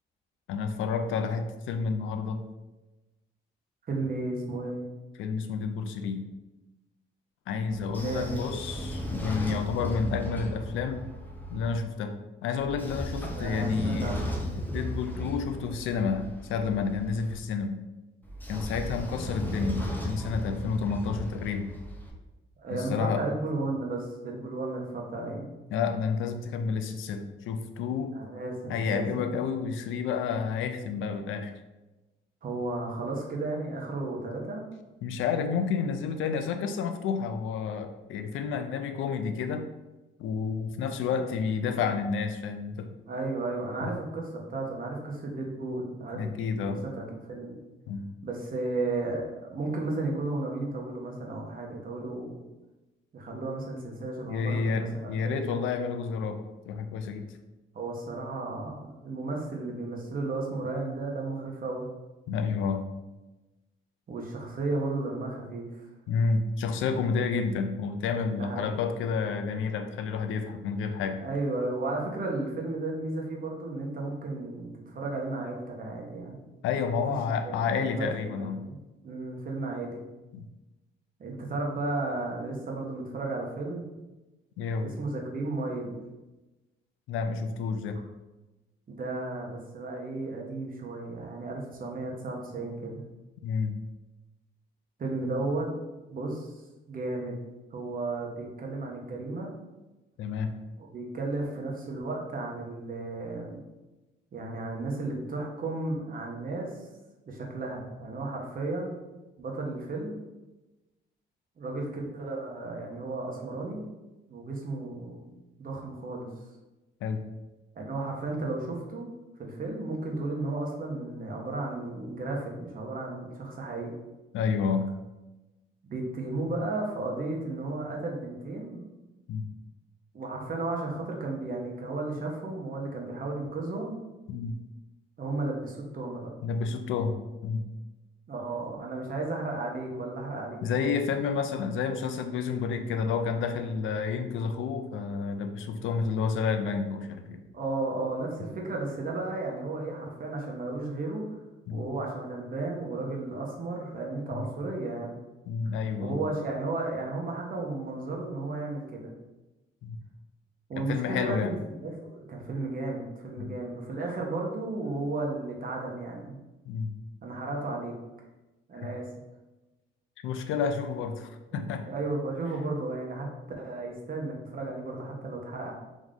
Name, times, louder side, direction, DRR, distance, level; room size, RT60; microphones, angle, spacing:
voice 1, 0.5-2.4 5.2-6.3 7.5-11.1 11.5-14.2 14.7-17.8 18.5-21.7 22.7-23.2 25.7-28.1 28.7-31.5 35.0-39.7 40.2-42.9 43.8-43.9 46.2-46.8 47.9-48.0 54.3-56.4 56.7-57.3 62.3-62.8 66.1-71.2 76.6-78.6 80.3-80.5 84.6-84.9 87.1-88.0 93.4-93.8 100.2-100.6 117.0-117.3 124.3-124.9 129.3-129.4 134.3-134.6 136.4-137.7 140.6-147.4 151.7-151.9 154.3-154.5 155.5-156.2 159.8-160.0 160.8-161.5 163.4-163.5 166.7-167.0 168.8-168.9 170.2-171.9, left 5 dB, 80° left, 7 dB, 0.5 m, -30 dB
voice 2, 3.9-4.9 7.9-8.4 13.2-14.7 22.6-25.5 28.1-29.3 32.4-34.6 43.1-46.3 46.7-47.6 48.2-52.4 53.1-55.6 57.7-61.9 64.1-65.8 68.3-68.7 71.2-76.4 76.9-77.2 77.4-78.8 79.0-80.0 81.2-83.8 84.8-86.0 88.9-92.9 95.0-95.7 96.1-96.5 96.9-97.4 97.7-99.5 100.8-103.6 104.3-106.7 107.3-109.0 109.4-110.1 111.6-113.8 114.3-115.3 115.6-116.3 117.7-119.1 119.4-123.9 125.8-128.9 130.1-134.0 135.2-136.3 138.3-140.6 147.5-151.2 151.7-155.2 156.0-159.1 160.7-166.4 167.2-168.0 168.7-169.1 171.9-173.3 173.6-175.7, right 2 dB, 45° right, 0 dB, 1.1 m, -34 dB
Train / Sliding door, 7.7-11.7 12.5-17.4 18.2-22.1, equal, 10° left, 0.7 m, -36 dB
3.7 x 3.0 x 3.7 m, 1.1 s
cardioid pair, 90°, 20 cm